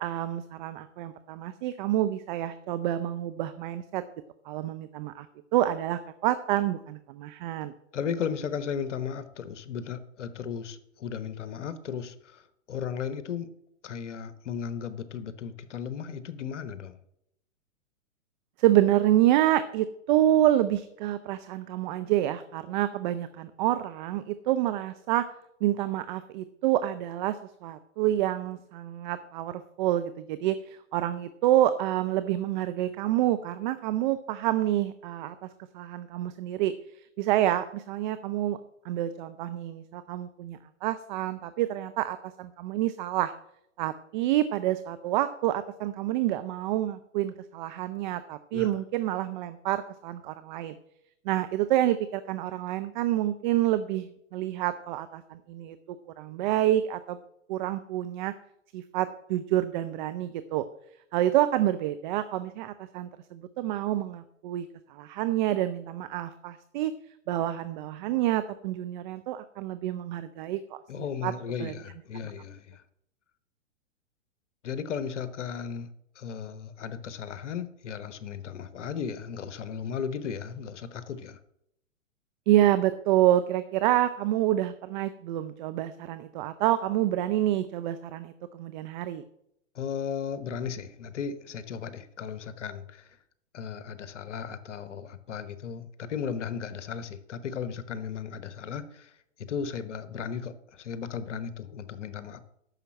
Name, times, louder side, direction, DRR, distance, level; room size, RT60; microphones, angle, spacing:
voice 1, 0.0-4.0 4.5-5.3 5.5-7.7 18.6-25.3 25.6-35.5 35.7-36.8 37.2-43.3 43.8-50.8 51.2-55.8 56.2-57.2 57.5-58.3 58.7-60.6 61.1-66.9 67.3-70.6 71.2-71.3 71.6-71.7 82.5-89.2, right 13 dB, 40° right, 12 dB, 0.6 m, -28 dB
voice 2, 7.9-13.5 13.8-17.0 48.5-48.7 70.9-72.8 74.6-75.9 76.1-81.4 89.7-93.2 93.5-102.4, left 7 dB, 65° left, 14 dB, 1.1 m, -35 dB
10.5 x 6.6 x 7.4 m, 0.76 s
hypercardioid pair, 115°, 38 cm